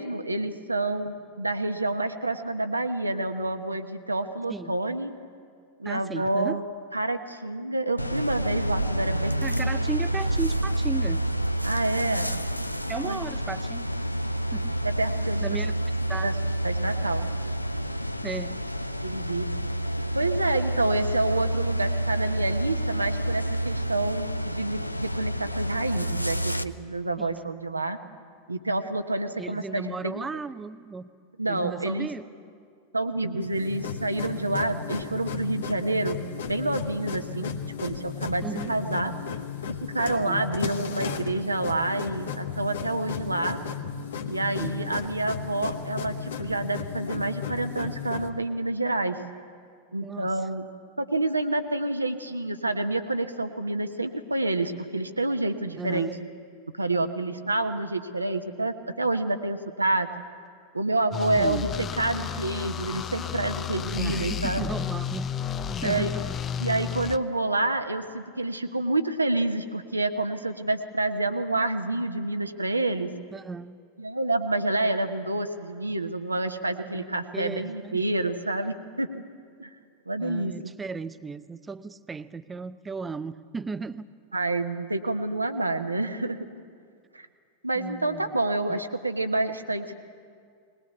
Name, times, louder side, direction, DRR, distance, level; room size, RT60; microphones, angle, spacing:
voice 1, 0.0-5.1 5.8-6.6 6.9-9.7 11.6-12.3 13.0-13.2 14.8-15.6 16.2-16.3 16.6-17.3 19.0-19.5 20.1-28.0 28.5-30.3 31.4-32.1 32.9-36.2 36.5-39.1 39.8-43.6 44.3-49.2 49.9-50.7 51.0-56.1 56.7-60.1 60.7-64.7 65.8-66.1 66.6-73.1 74.0-79.2 79.6-79.7 80.1-80.7 84.3-86.4 87.1-87.3 87.6-89.9, right 2 dB, 80° right, 7 dB, 1.2 m, -28 dB
voice 2, 5.8-6.6 9.4-11.2 12.9-13.8 14.5-14.7 15.4-15.7 16.1-16.3 18.2-18.6 27.2-27.4 29.4-31.1 31.5-32.2 38.4-38.8 40.2-40.4 44.6-45.0 50.0-50.3 55.8-56.2 61.4-61.7 64.0-65.3 65.8-66.4 73.3-73.8 76.9-77.1 77.3-78.0 80.2-84.1 87.7-88.3 88.7-88.8, right 4 dB, 15° right, 14 dB, 0.7 m, -35 dB
sound 1, 8.0-26.6, right 1 dB, 85° left, 0.6 m, -28 dB
sound 2, 33.4-48.3, left 6 dB, 65° left, 1.3 m, -34 dB
sound 3, 61.1-67.2, left 9 dB, 25° left, 0.7 m, -32 dB
20.5 x 20.0 x 8.3 m, 2.2 s
figure-of-eight pair, 90°, 0 cm